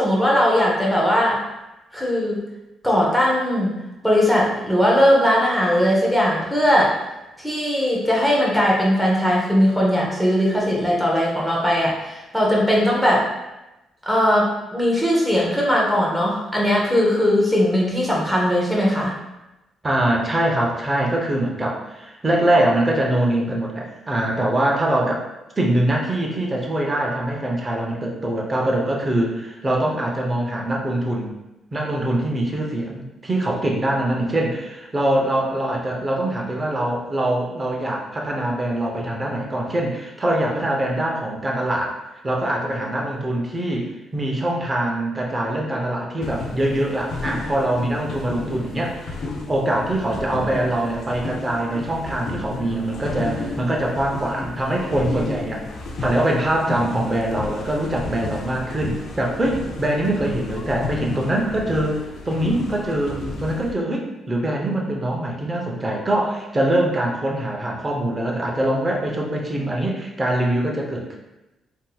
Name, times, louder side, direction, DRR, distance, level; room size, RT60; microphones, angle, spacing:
voice 1, 0.0-1.4 1.9-2.4 2.8-3.7 4.0-7.0 7.4-13.3 14.0-19.1, equal, ahead, -4 dB, 1.0 m, -19 dB
voice 2, 19.8-25.2 25.6-31.3 31.7-41.9 42.2-49.2 49.5-55.7 56.0-71.2, right 1 dB, 25° right, -1 dB, 0.7 m, -23 dB
sound 1, 46.2-63.7, left 2 dB, 55° left, 0.5 m, -32 dB
3.6 x 2.8 x 2.3 m, 0.99 s
cardioid pair, 90°, 0 cm